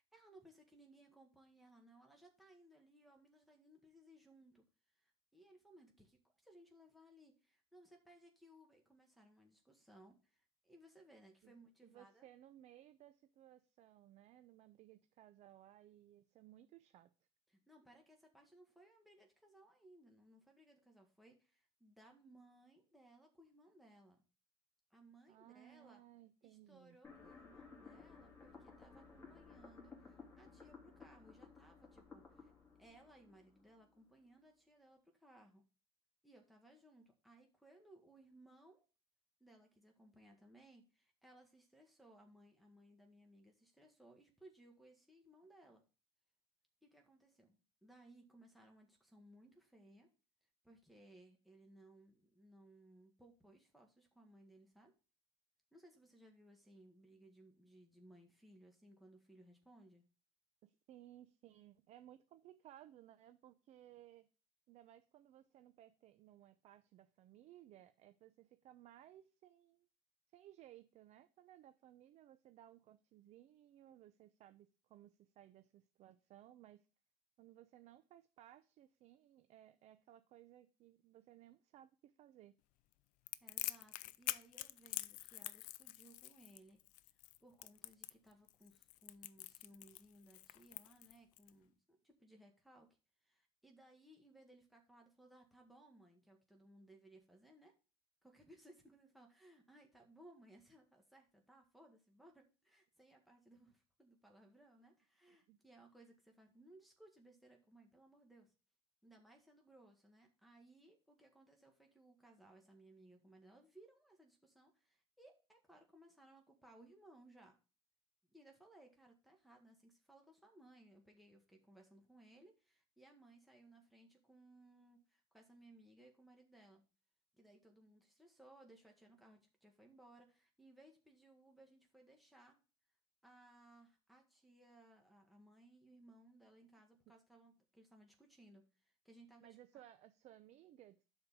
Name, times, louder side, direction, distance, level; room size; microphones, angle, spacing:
voice 1, 0.0-4.6 4.9-12.3 17.5-24.2 24.9-26.0 26.4-32.5 32.8-35.7 36.2-38.8 39.4-45.8 46.8-50.1 50.6-54.9 55.7-60.0 83.4-86.8 87.4-92.9 93.2-97.7 98.2-108.5 109.0-117.6 118.3-126.8 127.3-132.6 133.2-139.8, right 1 dB, ahead, 1.7 m, -64 dB
voice 2, 11.8-17.1 25.3-27.0 60.6-64.3 64.7-69.9 70.3-76.9 77.4-82.6 105.3-105.6 139.4-141.0, right 12 dB, 55° right, 0.6 m, -61 dB
sound 1, 27.0-34.1, left 5 dB, 20° left, 3.3 m, -58 dB
Crackle, 83.3-91.5, left 18 dB, 70° left, 0.5 m, -46 dB
11.5 x 4.5 x 3.7 m
supercardioid pair, 110°, 14 cm